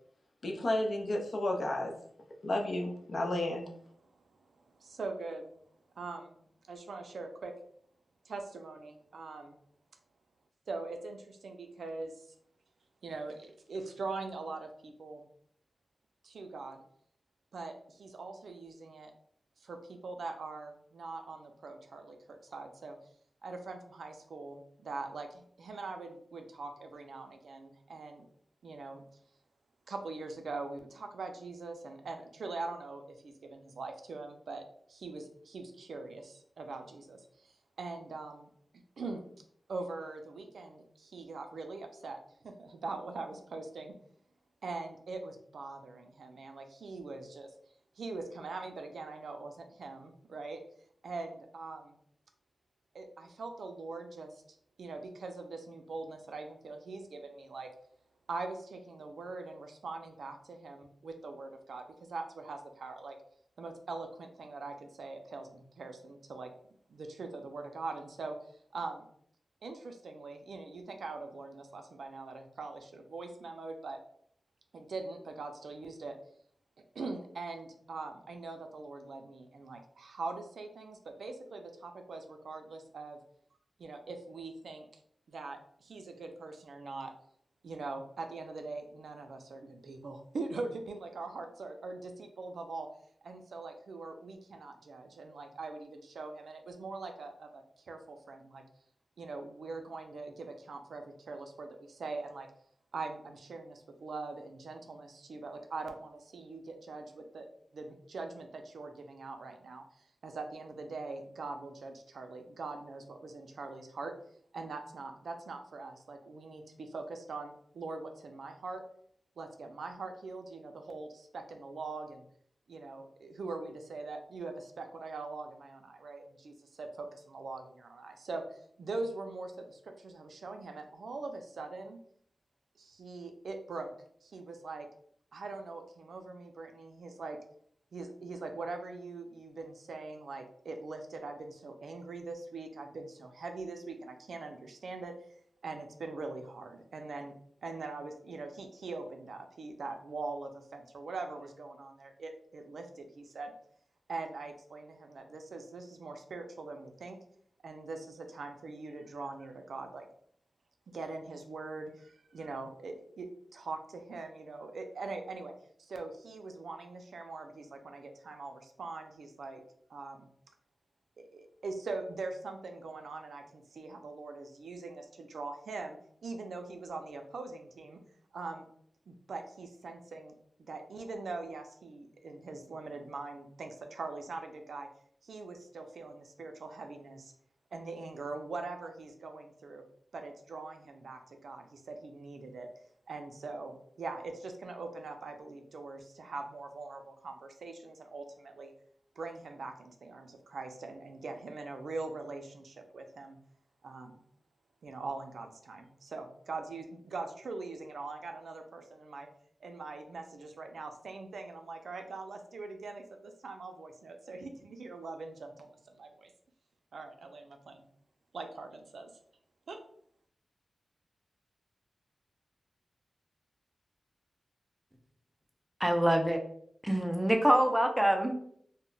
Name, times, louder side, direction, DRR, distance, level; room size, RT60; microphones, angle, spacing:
voice 1, 0.4-2.0 2.4-3.7, left 1 dB, 55° left, 1 dB, 0.5 m, -32 dB
voice 2, 4.8-5.5 6.0-6.4 6.6-7.6 8.2-9.5 10.7-12.3 13.0-15.3 16.2-16.8 17.5-19.1 19.6-23.0 23.4-28.3 28.6-29.0 29.9-38.5 38.7-39.3 39.7-44.0 44.6-47.5 48.0-50.6 51.0-51.9 52.9-54.4 54.8-57.7 58.3-63.2 63.6-66.5 66.9-68.4 68.7-69.1 69.6-74.0 74.7-76.2 76.9-83.2 83.8-84.9 85.3-87.1 87.6-92.9 93.2-98.6 99.2-102.5 102.9-107.5 107.7-109.9 110.2-114.2 114.5-118.8 119.4-122.2 122.7-128.4 128.8-132.0 132.8-133.9 134.2-134.9 135.3-137.4 137.9-145.1 145.6-147.3 147.6-153.5 154.1-157.2 157.6-160.1 160.9-165.5 165.8-169.6 169.9-170.3 171.2-178.0 178.3-178.6 179.1-180.3 180.6-184.9 185.2-187.3 187.7-189.9 190.1-192.7 193.1-198.7 199.2-203.4 203.8-204.2 204.8-209.3 209.6-216.3 216.9-217.9 218.3-219.1 219.7-219.8, right 3 dB, 85° right, 5 dB, 0.4 m, -42 dB
voice 3, 225.8-226.4 226.8-228.3, right 1 dB, 5° right, 4 dB, 0.4 m, -25 dB
2.1 x 2.0 x 3.7 m, 0.64 s
wide cardioid pair, 150°, 0 cm